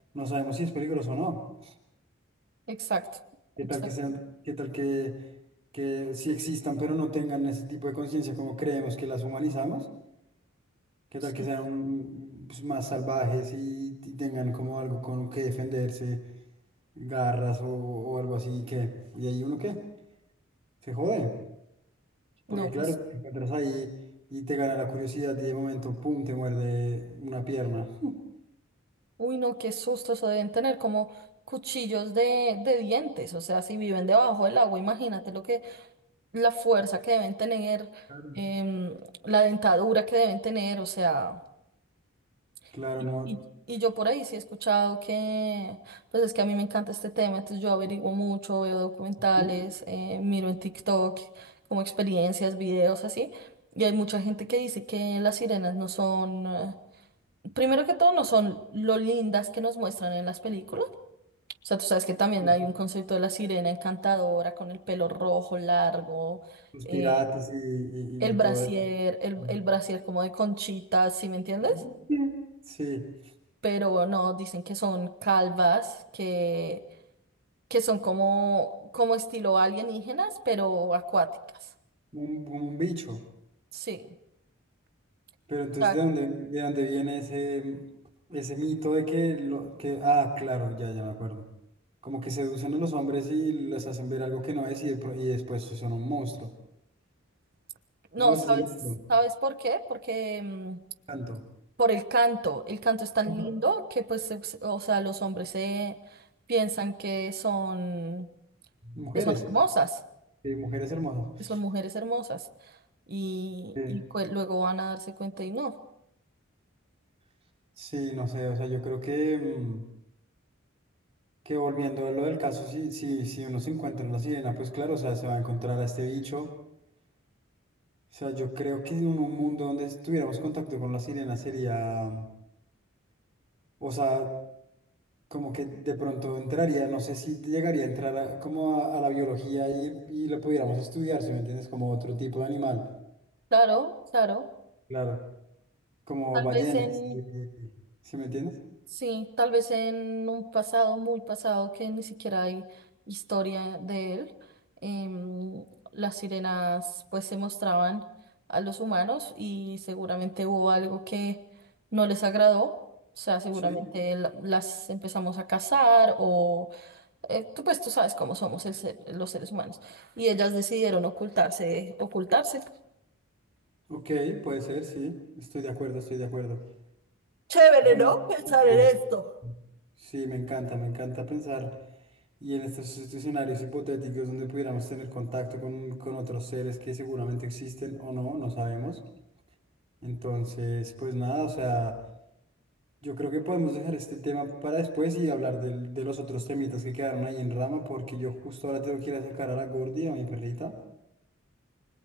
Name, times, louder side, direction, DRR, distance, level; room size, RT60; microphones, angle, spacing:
voice 1, 0.1-1.4 3.6-5.2 5.7-9.9 11.1-16.2 17.0-19.8 20.9-21.3 22.5-23.9 24.3-28.2 38.1-38.4 42.7-43.3 49.4-49.5 62.4-62.5 66.7-68.7 69.4-69.5 71.7-72.4 72.7-73.1 82.1-83.2 85.5-87.8 88.3-91.4 92.0-96.5 98.2-98.9 101.1-101.4 103.2-103.5 108.8-109.4 110.4-111.5 113.7-114.0 117.8-119.8 121.4-126.5 128.1-132.3 133.8-134.3 135.3-142.9 144.9-145.2 146.1-147.7 148.1-148.6 163.6-163.8 173.9-176.6 177.9-178.1 178.7-178.8 179.4-179.5 180.0-181.7 182.4-189.0 190.0-192.0 193.0-200.7, right 1 dB, 30° right, 1 dB, 3.2 m, -31 dB
voice 2, 2.7-3.1 11.4-11.5 22.5-22.7 29.2-31.1 31.5-35.8 36.3-38.0 38.4-41.4 43.3-43.4 43.7-53.5 53.8-56.7 57.6-60.9 61.6-66.4 66.8-67.1 68.2-71.8 73.6-76.8 77.7-81.3 83.7-84.0 85.8-86.0 98.1-98.6 99.1-100.8 101.8-105.9 106.5-108.3 109.5-110.0 111.5-112.4 113.1-115.7 143.5-144.5 146.3-147.2 149.0-152.6 153.1-154.3 154.8-155.6 155.9-156.8 157.1-158.0 158.5-161.4 161.9-162.7 163.2-166.9 167.3-172.6 177.5-179.3, right 3 dB, 50° right, 9 dB, 1.2 m, -26 dB
29.0 x 22.0 x 4.6 m, 0.78 s
head